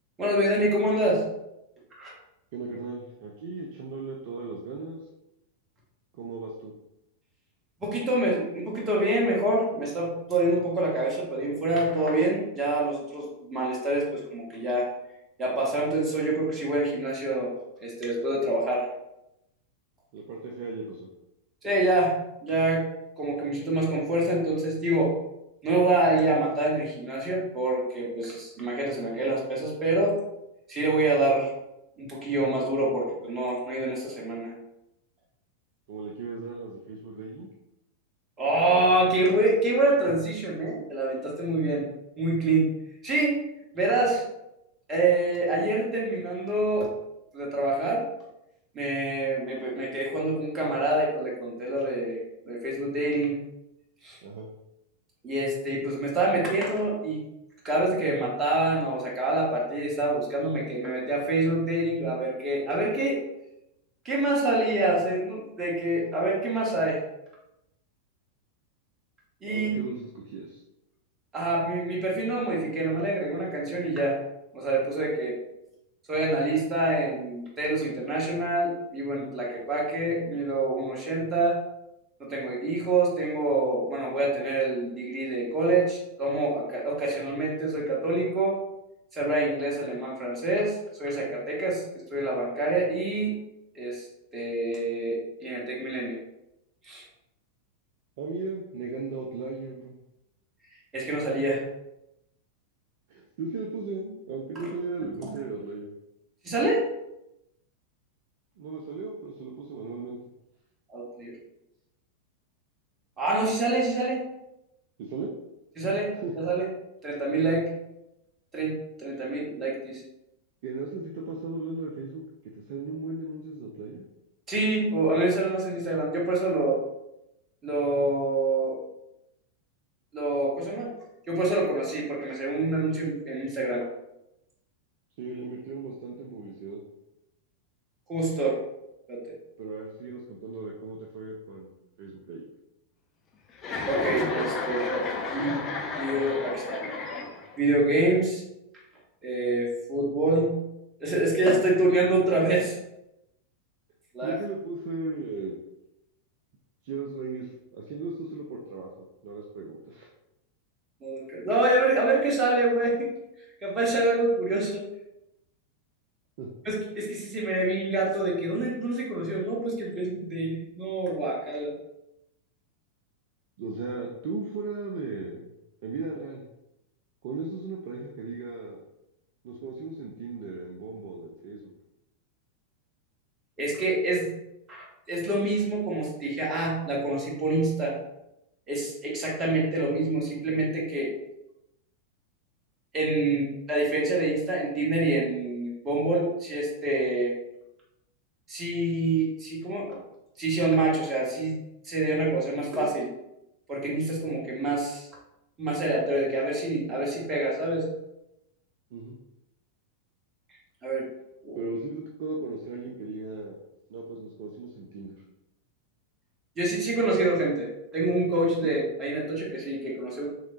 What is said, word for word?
Buenas, mi Dani, ¿cómo andas? ¿Qué onda, carnal? Aquí echándole todas las ganas. ¿Cómo vas tú? Un poquito, me- un poquito bien, mejor. Me está doliendo un poco la cabeza, pero bien fuera, todo bien. Ya los otros malestares, pues como que ya, ya pasaron. Entonces yo creo que sí voy al gimnasio este, después de trabajar. La parte fea ya pasó. Sí, ya, ya como que me siento más con fuerza. Entonces digo, no me voy a ir a matar en el gimnasio porque, pues, imagínate, se me caen las pesas, pero sí le voy a dar un poquillo más duro porque pues, no, no he ido en esta semana. ¿Cómo le quieres dar a las de Facebook Gaming? Oh, qué, bue- qué buena transition, ¿eh? Te la aventaste muy bien, muy clean. Sí, verás, eh, ayer terminando de trabajar, me, me, me quedé jugando con un camarada y pues le conté lo de, lo de Facebook Dating. Ajá. Y este, pues me estaba metiendo y cada vez que me mataban o se acababa la partida y estaba buscándome que me metía a Facebook Dating a ver qué, a ver qué, qué más salía, o sea, no- de que, a ver qué más hay. A ver qué Y dulce escogías. ah, mi, mi perfil no lo modifiqué, nomás le agregué una canción y ya. O sea, le puse de que soy analista en Telos International, vivo en Tlaquepaque, mido uno ochenta, no tengo hijos, tengo, bueno, voy a tener el degree de college, tomo oca- ocasionalmente, soy católico, sé hablar inglés, alemán, francés, soy de Zacatecas, estoy en la bancaria y, este, y en el Tech Milenio. Ah, mira, negando Outlier, bro. Es que no salía. Yo sí le puse, aunque no saliera, le puse Outlier. ¿Sí sale? No me salió, pero se lo puse manualmente. Outlier. Ah, no, sí sale, sí sale. ¿Sí sale? Sí sale, ya sale. Treinta mil like. Treinta mil like dice. Que no sé si te ha pasado hablando de Facebook, que te salen un buen de anuncios de Outlier. Sí, o a mí me sale más en Instagram. Yo por eso lo, lo, lo, ¿cómo se llama? Yo por eso lo conocí, porque me salió un anuncio en, en Instagram. Sí, le invirtieron bastante en publicidad. Justo. Espérate. Pero a ver, síguenos contando de cómo te fue con Facebook Dating. Ok, este. Video, aquí está. Video games, eh, fútbol. Es, es que ya estoy tuneando otra vez. Yo Flag. sí le puse eh, Quiero seguir haciendo esto solo por trabajo, no hagas preguntas. No, a ver, a ver qué sale, güey. Capaz sale algo curioso. Es que, es que sí se me ve bien gato de que, ¿dónde, dónde se conocieron? No, pues que en Facebook Dating. No, guacala. O sea, tú fuera de... en vida real, ¿conoces una pareja que diga, nos conocimos en Tinder, en Bumble, en Facebook? Es que es, es lo mismo como si te dije, ah, la conocí por Insta. Es exactamente lo mismo, simplemente que en la diferencia de Insta, en Tinder y en Bumble, si este, sí, sí, como, sí son machos, o sea, sí se dio una cosa más fácil, porque en Insta es como que más, más aleatorio, de que a ver si, a ver si pega, ¿sabes? Ujú. A ver, Pero sí te ha tocado conocer a alguien que diga, no, pues nos conocimos en Tinder. yo sí, sí he conocido gente. Tengo un coach de ahí en Atoche que sí, que conoce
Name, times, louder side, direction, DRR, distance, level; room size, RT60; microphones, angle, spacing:
voice 1, 0.2-1.2 2.0-2.1 7.8-14.9 15.4-17.5 17.8-18.9 21.6-22.2 22.4-22.9 23.2-25.2 25.6-30.2 30.7-31.5 32.0-34.5 38.4-41.9 42.2-42.7 43.0-43.4 43.7-44.2 44.9-46.9 47.3-48.0 48.7-52.2 52.4-53.4 54.0-54.2 55.2-57.2 57.6-63.2 64.0-67.0 69.4-69.8 71.3-74.2 74.5-75.4 76.1-81.6 82.2-88.6 89.1-93.4 93.7-94.1 94.3-96.2 96.8-97.0 100.9-101.6 105.0-105.3 106.4-106.8 110.9-111.3 113.2-114.3 115.8-116.7 117.0-117.7 118.5-120.0 124.5-126.8 127.6-128.8 130.1-130.9 131.3-133.8 138.1-138.6 139.1-139.2 143.9-145.6 146.0-146.8 147.6-148.4 149.2-150.5 151.0-152.8 154.1-154.3 161.0-163.1 163.6-164.9 166.6-171.8 183.6-184.3 184.7-187.9 188.7-191.1 192.9-197.3 198.5-199.9 200.4-201.6 201.8-203.1 203.7-205.1 205.6-207.9 210.8-211.1 211.4-211.6 216.6-220.3, right 2 dB, 20° right, -3 dB, 1.1 m, -26 dB
voice 2, 2.5-5.0 6.1-6.7 20.1-21.1 35.9-37.5 54.2-54.5 69.4-70.6 98.2-100.0 103.1-105.9 108.6-110.2 115.0-115.3 115.8-115.9 116.2-116.3 120.6-122.2 122.7-124.1 135.2-136.8 139.6-141.7 142.0-142.5 154.2-155.5 156.8-158.9 159.2-160.1 166.4-166.5 173.6-175.4 175.8-176.4 177.2-178.8 179.4-181.7 208.9-209.2 211.5-213.6 213.9-215.1 218.6-218.7, right 3 dB, 50° right, 0 dB, 0.4 m, -36 dB
Chuckle chortle, 143.6-147.6, left 3 dB, 30° left, 0.6 m, -32 dB
3.1 x 2.8 x 2.6 m, 0.86 s
figure-of-eight pair, 90°, 0 cm